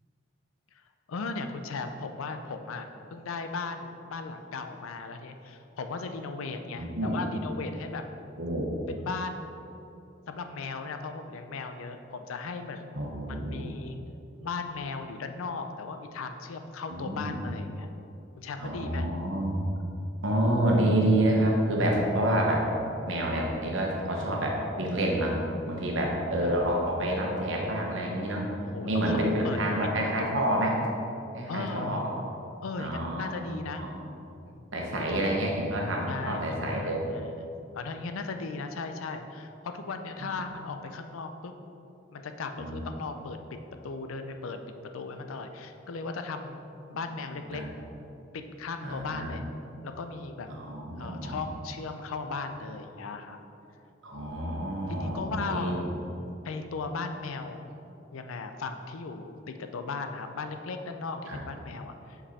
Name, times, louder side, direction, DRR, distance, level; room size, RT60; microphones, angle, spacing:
voice 1, 1.1-8.0 8.9-9.5 10.3-12.8 13.3-14.0 14.4-17.9 18.4-19.2 26.4-26.6 28.6-29.6 30.2-30.5 31.5-32.0 32.6-33.8 34.5-34.7 35.0-35.2 36.1-41.5 42.1-43.4 43.8-44.6 44.9-47.6 48.3-49.4 49.8-50.5 51.0-53.4 54.9-55.9 56.4-57.7 58.1-62.2, left 4 dB, 90° left, 7 dB, 0.5 m, -37 dB
voice 2, 6.8-7.2 8.4-8.7 12.9-13.6 16.9-17.4 18.6-19.7 20.2-22.6 23.1-25.3 25.7-28.4 28.9-30.7 31.3-32.0 32.8-33.3 33.7-34.0 34.7-37.1 40.2-40.3 42.6-42.8 47.5-47.7 48.8-49.3 50.6-51.4 54.0-55.8 61.3-61.4, right 1 dB, 70° right, -1 dB, 1.0 m, -28 dB
5.3 x 5.2 x 4.1 m, 2.9 s
head